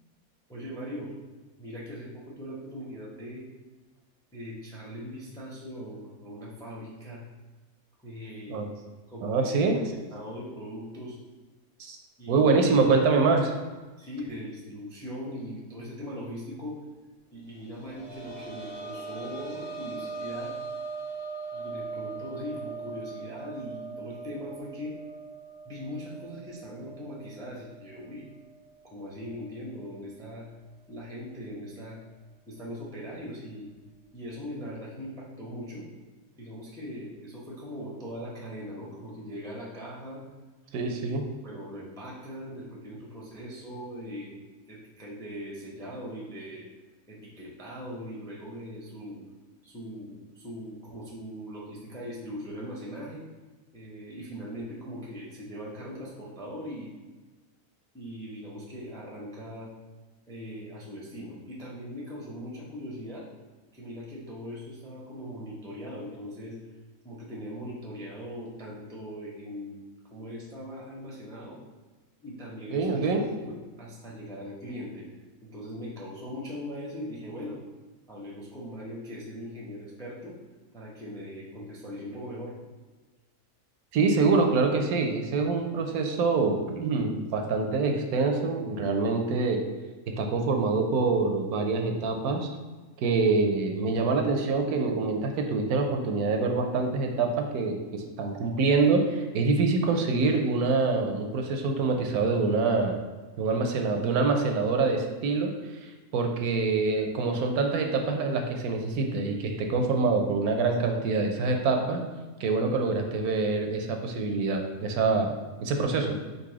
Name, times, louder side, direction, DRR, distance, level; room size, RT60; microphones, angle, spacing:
voice 1, 0.5-1.1 1.6-3.4 4.3-7.2 8.0-8.7 9.1-9.8 10.1-11.2 12.2-13.2 14.0-16.8 17.3-20.5 21.5-24.9 25.6-28.2 28.8-30.5 30.9-32.0 32.5-33.7 34.1-35.9 36.4-40.2 40.9-41.1 41.4-46.7 47.1-49.2 49.6-53.2 53.7-56.9 57.9-59.7 60.3-63.2 63.7-66.6 67.0-69.8 70.1-71.6 72.2-73.1 73.4-75.1 75.4-77.6 78.1-80.4 80.7-82.5, equal, 5° left, -4 dB, 0.5 m, -40 dB
voice 2, 9.2-9.8 11.8-12.0 12.3-13.5 40.7-41.2 72.7-73.2 83.9-89.6 90.2-92.5 93.0-103.0 103.4-105.5 106.1-112.0 112.4-115.3 115.6-116.1, right 4 dB, 80° right, 3 dB, 1.1 m, -25 dB
sound 1, 17.5-28.9 29.3-29.4 30.9-31.0, right 4 dB, 85° left, 1.4 m, -40 dB
4.0 x 2.6 x 4.7 m, 1.3 s
omnidirectional pair, 1.6 m